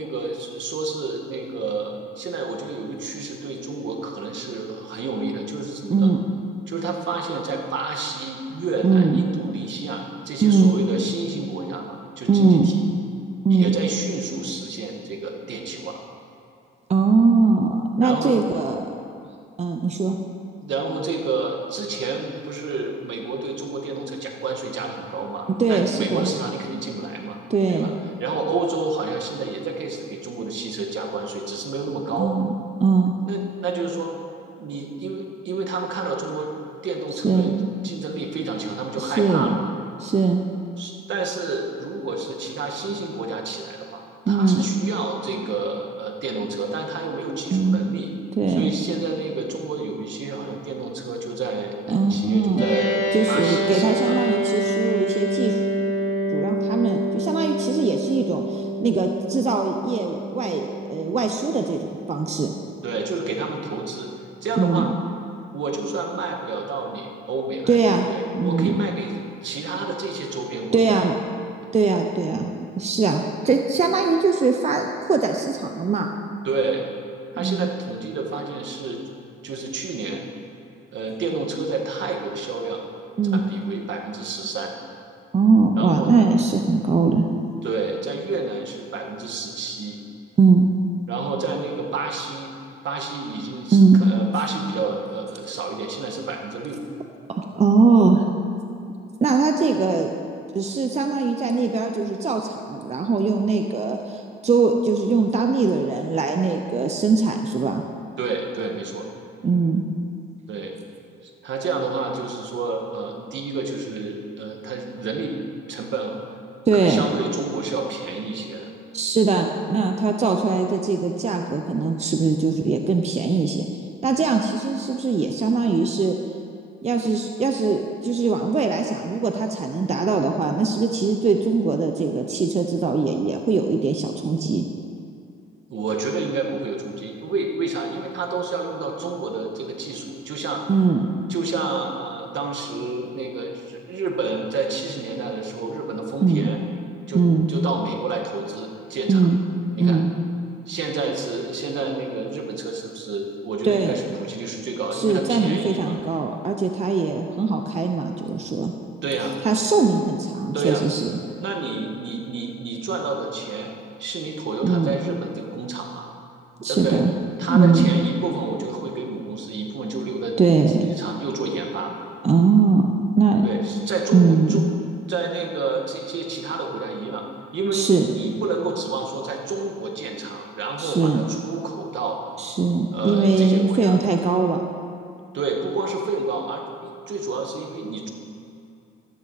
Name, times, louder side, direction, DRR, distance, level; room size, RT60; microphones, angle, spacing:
voice 1, 0.0-6.1 6.7-12.8 13.5-16.0 18.0-18.4 20.6-27.4 27.7-27.9 28.2-32.3 33.3-34.1 34.5-36.5 36.8-37.5 37.8-39.7 40.8-48.1 48.5-53.0 53.3-54.2 62.8-64.1 64.4-64.9 65.5-71.1 76.4-76.9 77.3-79.0 79.4-80.2 80.9-82.8 83.3-84.8 85.8-86.1 87.6-90.0 91.1-92.5 92.8-96.8 108.2-109.1 110.5-110.8 111.2-115.3 115.7-116.2 116.7-118.7 135.7-140.7 141.3-146.6 147.1-147.2 147.5-149.3 149.7-150.0 150.7-156.0 159.0-159.4 160.5-160.9 161.4-163.7 164.0-166.1 166.7-167.0 167.4-170.4 170.8-172.0 173.4-174.6 175.1-177.3 177.5-182.2 182.9-184.0 185.3-188.1, right 4 dB, 65° right, 3 dB, 1.8 m, -29 dB
voice 2, 8.8-9.2 10.4-10.7 12.3-12.7 13.4-13.8 16.9-18.9 19.6-20.2 25.6-26.3 27.5-27.9 32.2-32.5 32.8-33.1 37.2-37.7 39.0-39.6 40.0-40.4 44.3-44.7 47.5-47.9 48.4-48.7 51.9-52.6 53.1-55.6 56.3-62.6 64.6-64.9 67.7-68.1 68.4-68.8 70.7-71.2 71.7-76.1 77.4-77.7 83.2-83.5 85.3-87.3 90.4-90.7 93.7-94.0 97.3-98.2 99.2-100.1 100.5-107.8 109.4-109.8 116.7-117.0 118.9-123.7 124.0-126.2 126.8-134.6 140.7-141.1 146.2-146.5 147.1-147.5 149.1-149.4 149.8-150.1 153.6-153.9 154.9-158.7 159.4-161.2 164.6-164.9 166.6-167.1 167.5-167.9 170.4-170.8 172.2-173.5 174.1-174.6 177.7-178.1 180.8-181.2 182.4-184.6, right 4 dB, 35° right, 4 dB, 0.9 m, -20 dB
sound 1, 52.6-64.1, right 1 dB, 40° left, 3.9 m, -27 dB
14.0 x 13.5 x 4.2 m, 2.5 s
cardioid pair, 90°, 20 cm